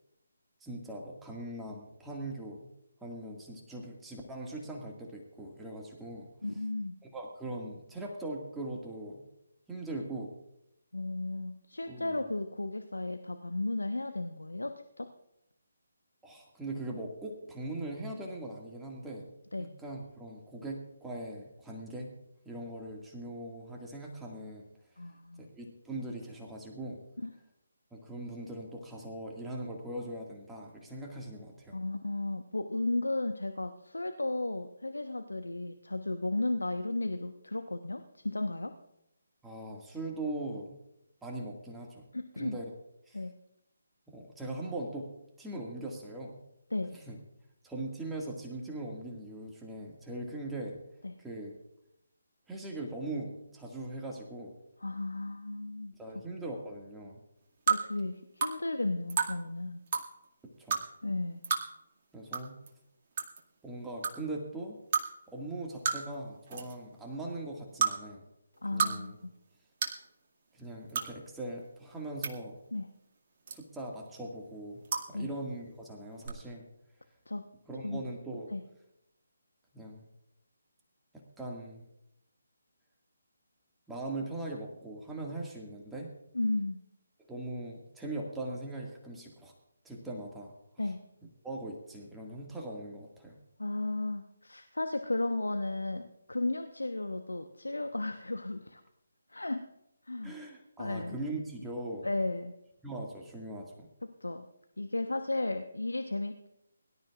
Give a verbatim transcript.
진짜 뭐 강남, 판교 아니면 진짜 주, 지방 출장 갈 때도 있고 이래가지고 음, 뭔가 그런 체력적으로도 힘들고 어, 실제로 또 그 고객사에 다 방문을 해야 되는 거예요, 직접? 근데 그게 뭐 꼭 방문을 해야 되는 건 아니긴 한데 네. 약간 그런 고객과의 관계 이런 거를 중요하게 생각하는 아, 이제 윗분들이 계셔가지고 그런 분들은 또 가서 일하는 걸 보여줘야 된다 이렇게 생각하시는 것 아, 같아요. 아, 뭐 은근 제가 술도 회계사들이 자주 먹는다 이런 얘기도 들었거든요. 진짠가요? 아, 술도 많이 먹긴 하죠. 근데 네. 어, 제가 한 번 또 팀을 옮겼어요. 네. 전 팀에서 지금 팀으로 옮긴 이유 중에 제일 큰 게 네. 그 회식을 너무 자주 해가지고 아, 진짜 힘들었거든요. 어, 되게 힘들겠네요, 그러면은. 그쵸. 네. 그래서 뭔가 근데 또 업무 자체가 저랑 안 맞는 것 같진 않아요. 아, 그냥 그냥 이렇게 엑셀 하면서 네. 숫자 맞춰보고 막 아, 이런 거잖아요, 사실. 그쵸. 그런 그, 거는 또 네. 그냥 약간 마음을 편하게 먹고 하면 할 수 있는데 음, 너무 재미없다는 생각이 가끔씩 확 들 때마다 네. 뭐 하고 있지? 이런 현타가 오는 것 같아요. 아, 사실 그런 거는 금융치료로도 치료가 되거든요. 아, 네. 금융치료 네. 중요하죠, 중요하죠. 그쵸. 이게 사실 일이 재밌,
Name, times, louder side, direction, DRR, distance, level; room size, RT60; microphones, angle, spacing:
voice 1, 0.6-2.7 3.0-6.3 7.1-9.3 9.7-10.3 11.9-12.3 16.2-19.3 19.6-22.2 22.4-24.7 25.4-27.0 27.9-31.8 39.4-40.8 41.2-42.0 42.3-42.7 43.1-43.2 44.1-45.1 45.4-46.4 46.9-47.2 47.6-50.8 51.2-51.6 52.5-54.6 56.0-57.2 60.4-60.8 62.1-62.6 63.6-64.8 65.3-68.2 68.7-69.2 70.5-72.6 73.5-74.8 75.1-76.7 77.7-78.5 79.7-80.0 81.1-81.9 83.9-86.1 87.3-89.5 89.8-90.9 91.4-93.4 100.2-102.1 102.8-103.7, right 1 dB, 5° right, -1 dB, 2.1 m, -40 dB
voice 2, 6.4-7.0 10.9-15.1 19.5-19.7 25.0-25.5 27.2-27.3 31.7-38.7 42.1-42.6 43.1-43.3 46.7-46.9 51.0-51.1 54.8-55.9 57.7-59.8 61.0-61.4 68.6-69.3 72.7-72.9 75.1-75.3 77.3-77.4 77.8-78.0 78.5-78.6 86.3-86.8 90.8-91.0 93.6-98.8 99.3-99.6 100.1-100.3 100.8-101.2 102.0-102.5 104.0-104.5 104.8-106.4, left 2 dB, 75° left, 7 dB, 1.0 m, -34 dB
sound 1, 57.7-57.8 58.4-58.5 59.1-59.3 59.9-60.0 60.7-60.8 61.4-61.6 62.3-62.4 62.7-62.8 63.2-63.4 64.0-64.1 64.9-65.1 65.9-66.1 66.5-66.8 67.7-67.9 68.6-68.9 69.2-69.3 69.8-70.0 70.9-71.1 71.9-72.3 73.5-73.8 74.8-75.0 76.2-76.3, right 5 dB, 35° right, 2.2 m, -29 dB
23.0 x 12.5 x 2.5 m, 0.84 s
figure-of-eight pair, 145°, 0 cm